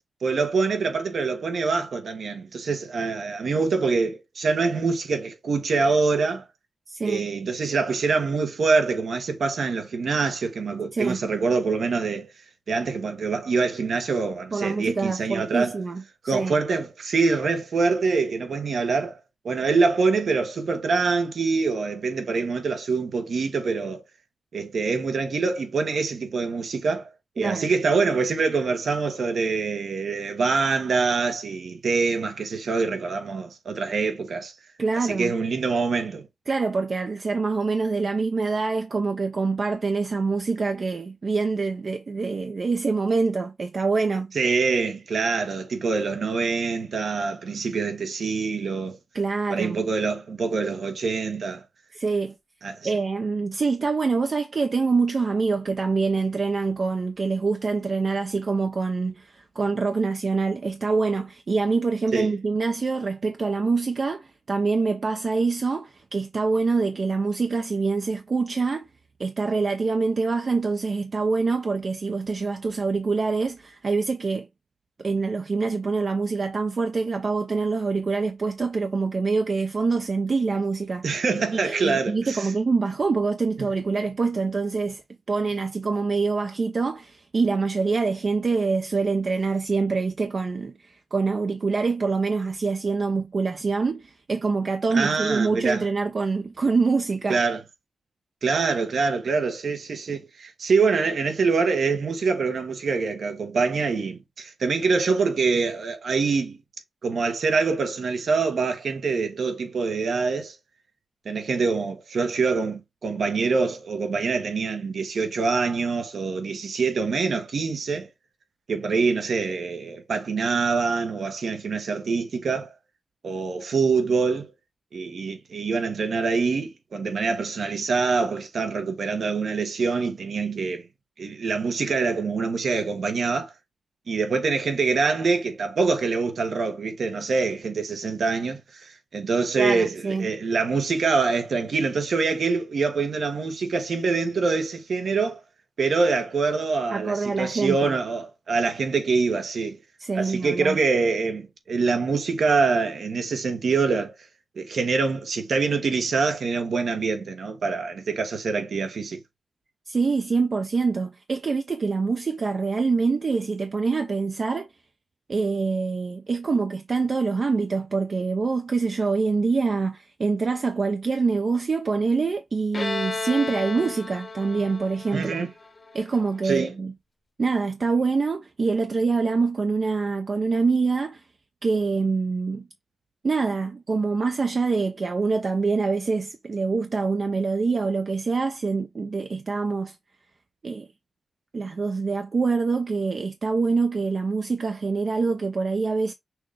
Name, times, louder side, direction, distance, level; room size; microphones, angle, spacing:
voice 1, 0.2-6.4 7.0-12.3 12.7-15.7 16.2-19.2 19.4-24.0 24.5-27.1 27.4-34.5 35.0-36.2 44.3-49.0 49.5-51.6 52.6-53.0 62.1-62.3 81.0-82.5 94.9-95.8 97.3-97.6 98.4-106.6 107.0-110.5 111.2-118.1 118.7-122.7 123.2-124.5 124.9-130.9 131.2-133.5 134.1-145.4 145.8-149.8 150.1-154.1 154.6-159.2 175.1-175.5 176.4-176.7, right 4 dB, 75° right, 1.2 m, -25 dB
voice 2, 6.9-7.3 10.9-11.2 14.5-16.6 27.4-27.7 34.8-35.3 36.5-44.3 49.1-49.8 51.9-52.3 52.8-68.9 69.2-74.5 75.0-81.2 81.5-85.0 85.3-97.4 139.6-140.3 146.9-147.9 150.0-150.8 159.9-164.7 165.3-175.4 175.9-176.9 177.4-181.2 181.6-182.6 183.2-189.9 190.6-190.9 191.5-196.1, right 4 dB, 50° right, 0.6 m, -25 dB
Bowed string instrument, 172.7-176.3, left 3 dB, 35° left, 0.9 m, -33 dB
6.3 x 2.5 x 3.2 m
wide cardioid pair, 100°, 0 cm